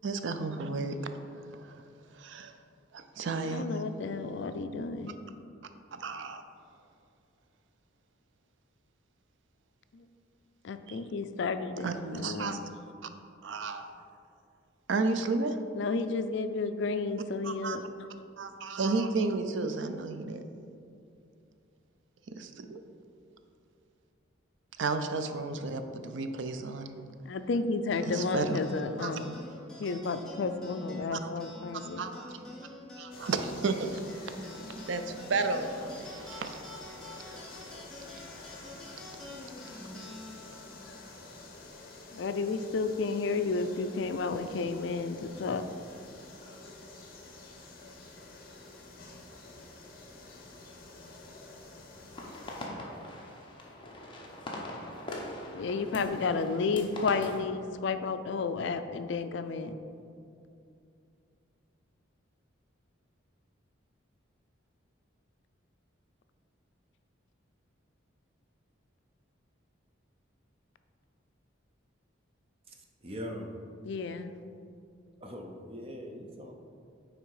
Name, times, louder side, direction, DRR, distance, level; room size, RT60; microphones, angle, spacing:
voice 1, 0.0-1.0 1.4-1.8 2.1-2.6 2.9-3.6 5.9-6.4 10.9-11.0 11.8-12.6 13.4-13.9 14.9-15.6 17.4-17.8 18.4-20.4 22.3-22.8 24.8-26.9 28.1-28.6 29.0-29.1 31.1-31.2 32.0-32.4 33.0-34.0 34.2-34.5 34.8-36.6, right 3 dB, 70° right, 8 dB, 0.4 m, -33 dB
voice 2, 3.4-5.2 9.9-10.1 10.6-12.6 15.8-17.8 27.2-29.4 29.8-32.0 42.1-45.6 55.5-59.8 73.8-74.3, left 4 dB, 65° left, 9 dB, 0.4 m, -32 dB
sound 1, 27.9-42.7, left 1 dB, 5° left, 1.0 m, -47 dB
sound 2, 33.1-52.7, left 2 dB, 45° left, 1.0 m, -49 dB
sound 3, 52.2-57.4, left 1 dB, 25° left, 0.8 m, -41 dB
voice 3, 72.7-73.5 75.2-76.5, equal, 30° right, 2 dB, 0.6 m, -41 dB
9.1 x 3.4 x 4.8 m, 2.5 s
head